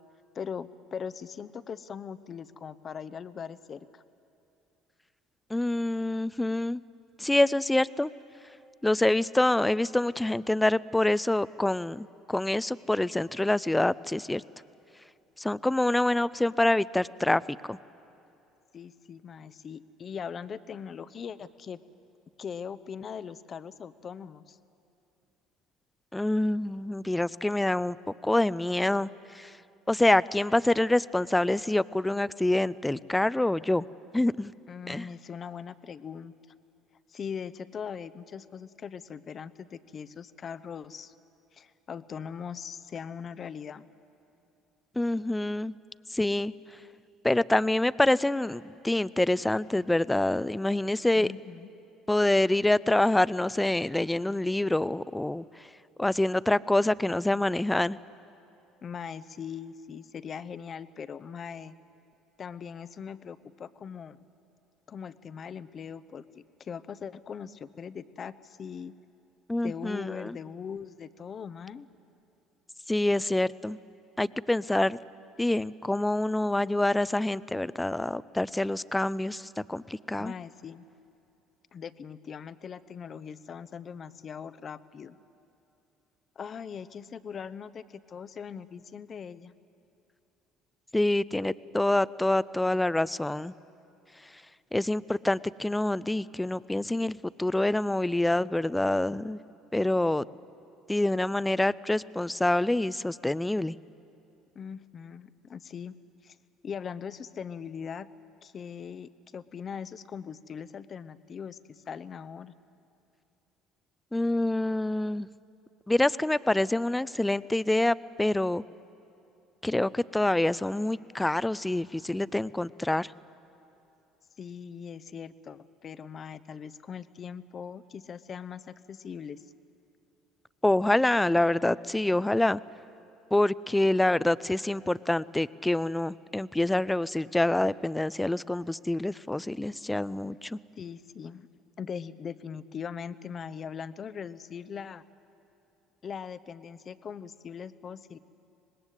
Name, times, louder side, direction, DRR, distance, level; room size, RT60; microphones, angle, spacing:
voice 1, 0.3-4.0 18.7-21.8 22.4-24.6 34.7-36.3 37.1-41.1 41.5-43.9 51.1-51.7 58.8-61.8 62.4-64.2 64.9-66.2 66.6-68.9 69.6-71.9 80.2-80.9 81.7-85.2 86.4-89.5 104.5-106.0 106.2-106.4 106.6-108.1 108.4-112.5 124.4-129.5 140.8-141.5 141.8-145.0 146.0-148.2, left 7 dB, 45° left, 15 dB, 0.8 m, -40 dB
voice 2, 5.5-6.8 7.2-8.1 8.8-14.4 15.4-17.4 17.7-17.8 26.1-28.0 28.2-29.6 29.9-33.8 34.1-34.5 34.9-35.1 45.0-45.7 46.1-46.5 47.2-51.3 52.1-55.7 56.0-58.0 69.5-70.4 72.9-73.8 74.2-75.0 75.4-80.3 90.9-93.5 94.7-99.4 99.7-100.2 100.9-103.8 114.1-115.3 115.9-118.6 119.6-123.1 130.6-132.6 133.3-140.6, left 1 dB, 10° left, 19 dB, 0.5 m, -26 dB
25.0 x 20.0 x 8.2 m, 2.8 s
hypercardioid pair, 65°, 0 cm